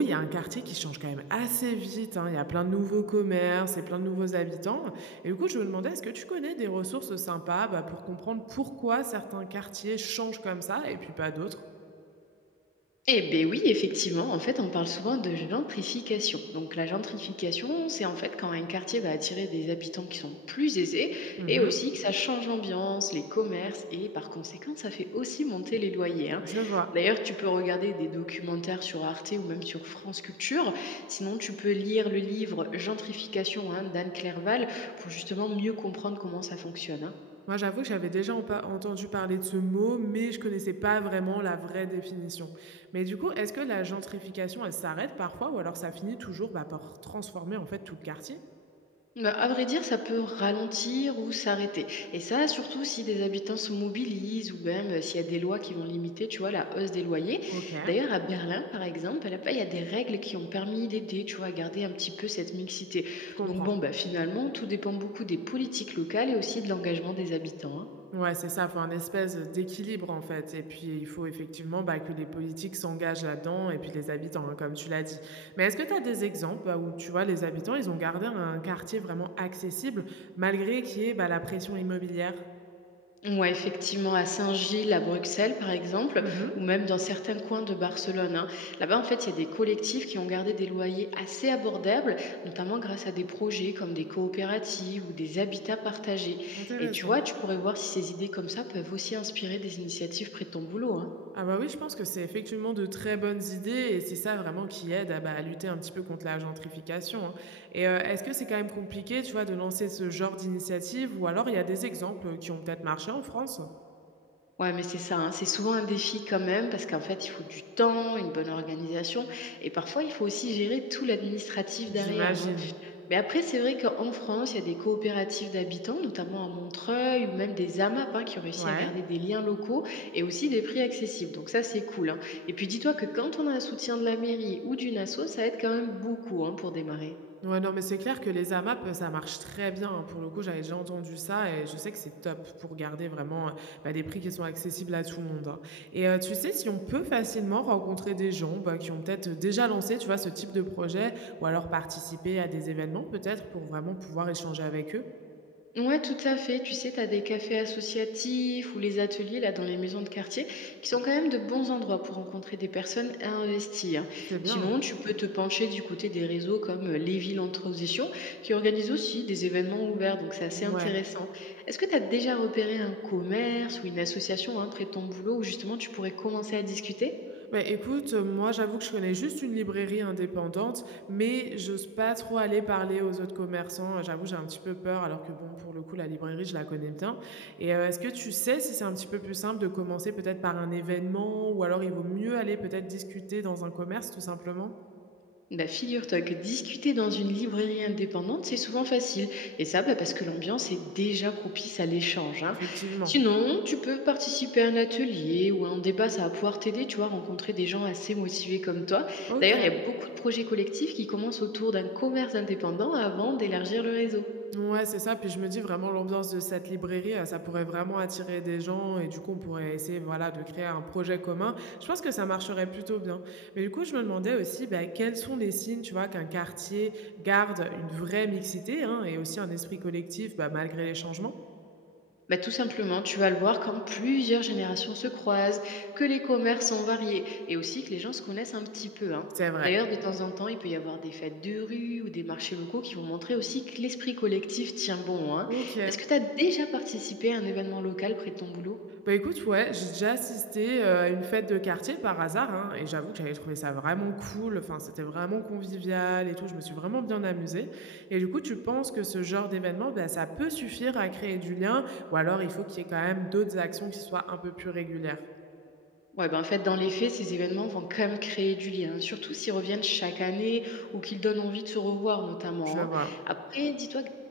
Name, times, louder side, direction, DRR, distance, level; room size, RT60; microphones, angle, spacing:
voice 1, 0.0-11.5 21.4-21.8 26.4-26.9 37.5-48.4 57.5-57.9 63.4-63.7 68.1-82.3 86.2-86.5 96.5-97.1 101.4-113.7 121.9-122.7 128.6-128.9 137.4-155.0 164.3-164.7 170.6-171.0 177.5-194.7 202.6-203.1 209.3-209.7 214.5-231.3 239.4-239.7 245.5-246.0 249.1-265.2 272.7-273.1, right 4 dB, 80° right, 15 dB, 0.5 m, -31 dB
voice 2, 13.1-37.1 49.2-67.9 83.2-101.1 114.6-122.7 123.1-137.1 155.7-177.1 195.5-214.3 232.3-239.3 239.6-248.8 266.1-274.1, left 3 dB, 45° left, 11 dB, 0.6 m, -30 dB
15.0 x 9.0 x 6.9 m, 2.8 s
head